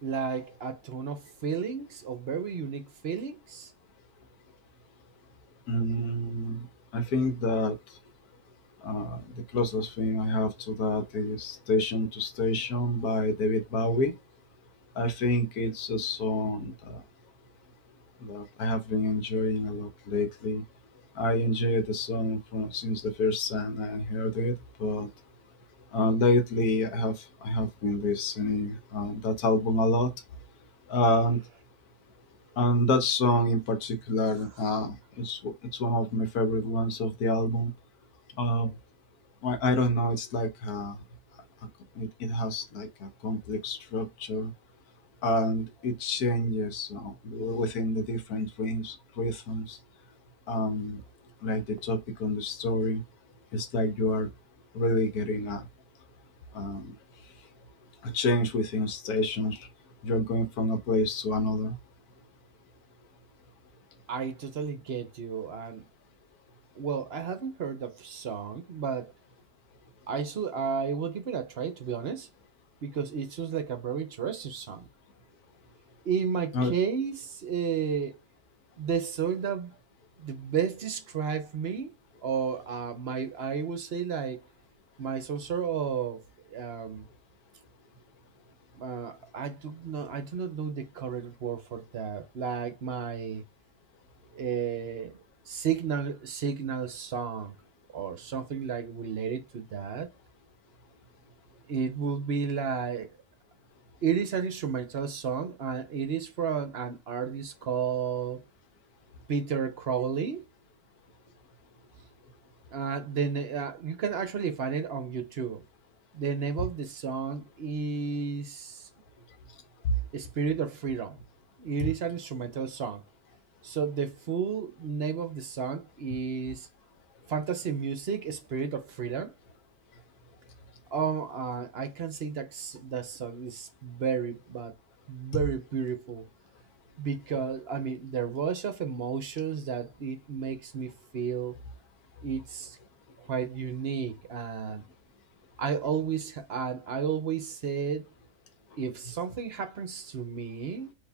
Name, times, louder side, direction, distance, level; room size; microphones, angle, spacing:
voice 1, 0.0-3.7 34.3-34.6 64.1-65.9 66.8-69.1 70.1-72.3 72.8-74.9 76.0-78.2 78.8-79.7 80.2-81.9 82.2-84.4 85.0-86.2 86.5-87.1 88.8-93.4 94.3-95.2 95.5-97.5 97.9-100.1 101.7-103.1 104.0-108.4 109.3-110.4 112.7-115.6 116.1-118.9 120.1-121.2 121.6-123.0 123.6-126.7 127.3-129.3 130.9-134.7 135.1-136.3 137.0-141.6 142.2-142.8 143.3-144.8 145.6-148.1 148.8-150.9, right 6 dB, 55° right, 0.8 m, -32 dB
voice 2, 5.7-6.7 6.9-7.8 8.8-14.1 15.0-17.0 18.2-20.6 21.2-24.5 24.8-25.1 25.9-27.1 27.4-30.1 30.9-31.4 32.6-37.7 38.4-38.7 39.4-41.0 42.0-44.5 45.2-49.8 50.5-51.0 51.4-53.0 53.5-54.3 54.7-55.7 56.5-56.9 58.0-59.6 60.0-61.8 76.5-76.7 121.8-121.9, left 1 dB, 75° left, 1.4 m, -28 dB
4.7 x 2.8 x 3.4 m
omnidirectional pair, 1.6 m